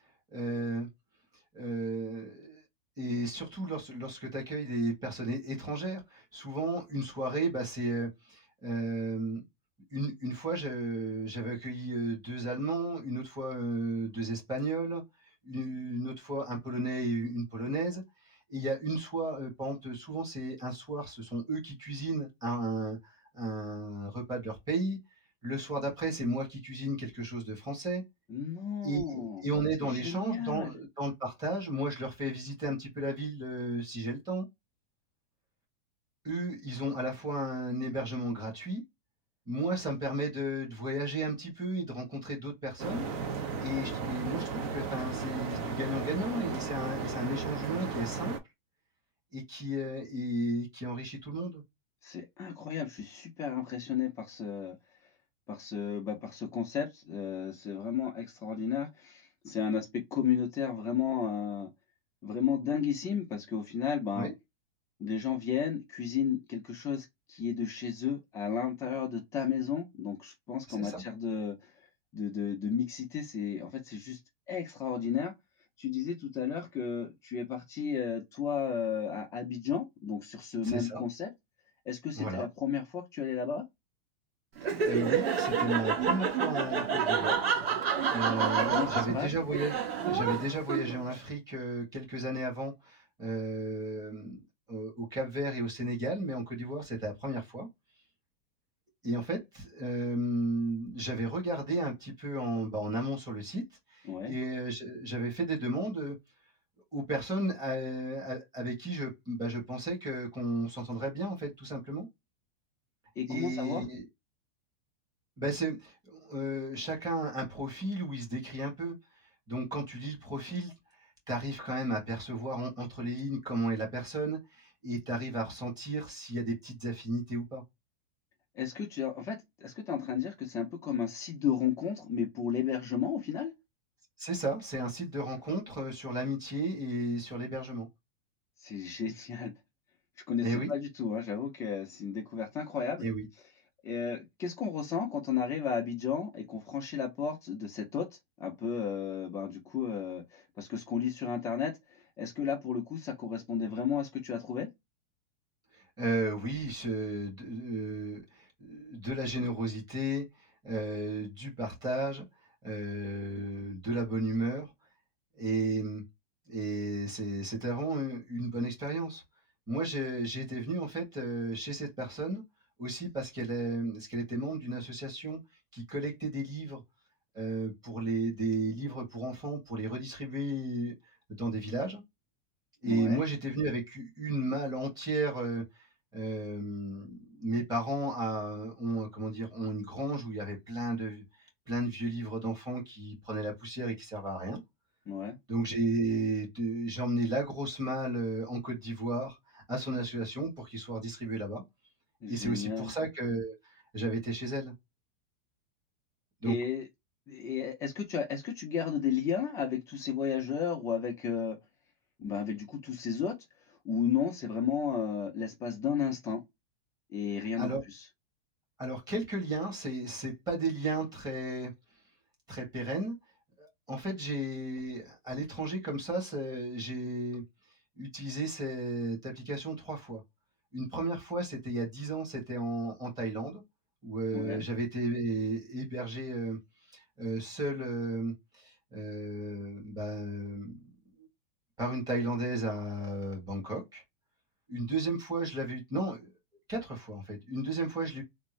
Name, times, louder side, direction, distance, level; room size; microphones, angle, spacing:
voice 1, 0.3-0.9 1.5-2.6 3.0-9.4 9.9-15.0 15.5-18.0 18.5-25.0 25.4-28.0 28.8-34.5 36.2-38.8 39.5-43.1 43.6-48.4 49.3-51.6 64.1-64.3 70.8-71.0 80.6-81.0 82.2-82.5 84.6-87.4 88.1-89.8 90.1-94.4 94.7-97.7 99.0-103.6 103.9-106.2 106.9-112.1 113.3-114.0 115.4-118.9 119.5-120.7 121.3-127.6 134.2-137.9 140.4-140.7 143.0-143.3 156.0-160.2 160.6-162.3 162.6-164.7 165.4-166.0 166.5-169.2 169.7-172.4 172.8-175.4 175.7-176.8 177.3-180.9 181.3-182.0 182.8-185.6 186.1-191.2 191.7-194.6 195.5-201.6 202.3-203.5 203.9-204.7 206.4-206.6 217.6-217.8 218.8-221.7 222.5-223.1 223.6-227.4 228.0-230.2 230.7-233.6 234.0-236.6 236.9-240.8 241.2-241.3 241.8-244.0 244.7-246.3 246.7-248.2, right 2 dB, 10° right, 1.9 m, -34 dB
voice 2, 28.3-29.4 29.8-30.7 52.0-54.8 55.5-61.7 62.2-64.3 65.0-71.7 72.1-74.2 74.5-75.3 75.8-81.3 81.9-83.6 87.9-88.0 88.7-89.3 104.1-104.3 113.2-113.8 128.6-133.5 138.6-139.5 140.3-143.0 143.8-148.1 148.4-151.8 152.2-154.7 182.8-183.2 195.1-195.4 202.2-202.9 206.5-206.9 207.3-211.6 212.2-213.3 213.8-216.4 217.1-218.0 234.3-234.6, left 8 dB, 10° left, 0.4 m, -33 dB
sound 1, 42.8-48.4, right 5 dB, 30° right, 0.7 m, -35 dB
Laughter, 84.6-91.2, right 7 dB, 75° right, 1.3 m, -29 dB
3.5 x 2.6 x 3.1 m
supercardioid pair, 170°, 30 cm